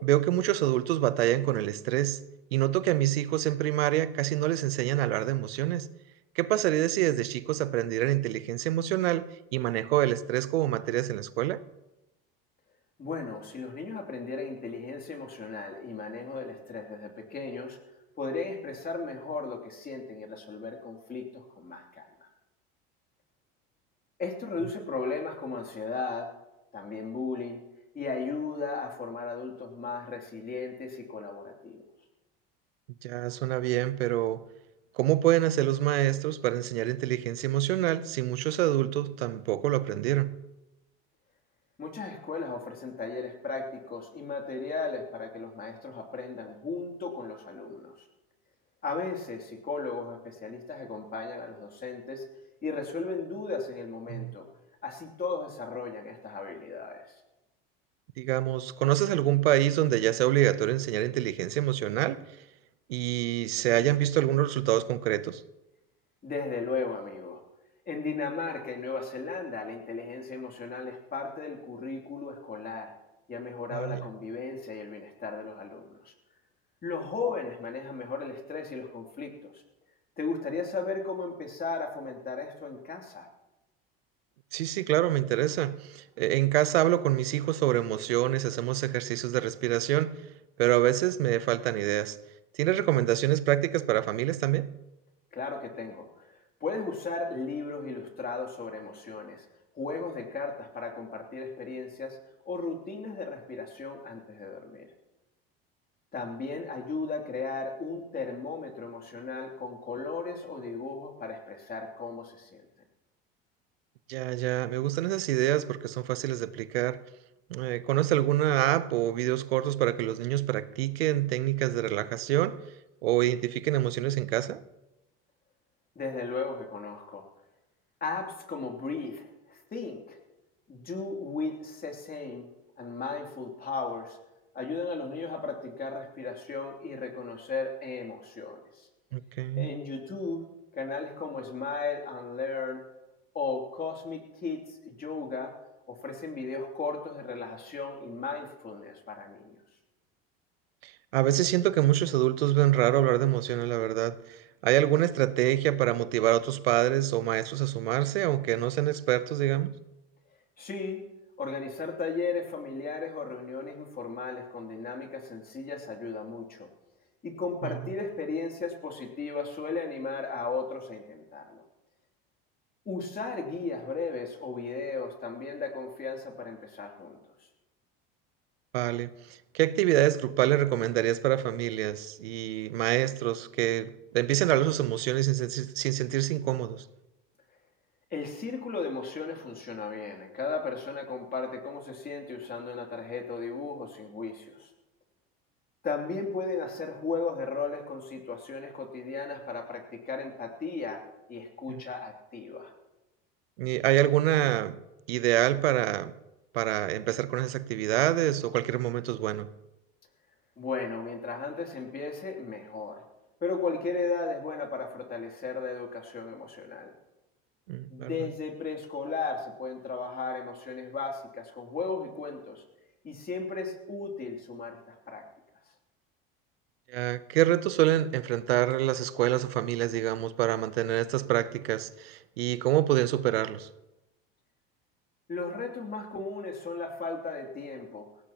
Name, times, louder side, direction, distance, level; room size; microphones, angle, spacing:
voice 1, 0.0-2.2 2.5-5.9 6.4-11.6 33.0-34.5 35.0-40.3 54.1-54.3 58.2-62.2 62.9-65.4 73.7-74.0 84.5-90.2 90.6-92.2 92.6-94.7 114.1-117.0 117.5-122.6 123.0-124.6 139.1-139.8 150.8-159.8 178.7-179.1 179.5-186.8 201.7-201.8 203.6-204.8 205.1-206.1 206.5-209.5 217.7-218.2 226.9-233.7, right 14 dB, 85° right, 0.6 m, -26 dB
voice 2, 13.0-17.8 18.2-22.3 24.2-26.3 26.7-27.6 27.9-31.8 41.8-47.9 48.8-52.2 52.6-54.4 54.8-57.1 66.2-67.4 67.9-72.9 73.3-76.1 76.8-79.6 80.2-83.3 95.3-96.3 96.6-99.5 99.7-102.2 102.5-104.9 106.1-112.6 125.9-127.2 128.0-130.2 130.7-132.4 132.8-134.2 134.5-138.9 139.6-140.5 140.7-142.8 143.3-145.5 145.9-149.6 160.6-161.0 161.4-166.7 167.2-171.6 172.8-177.2 188.1-194.7 195.8-201.0 201.3-202.7 210.6-213.0 213.4-216.9 217.9-222.6 223.0-225.2 235.3-238.1, left 4 dB, 30° left, 2.9 m, -35 dB
19.0 x 17.0 x 3.0 m
hypercardioid pair, 85°, 30 cm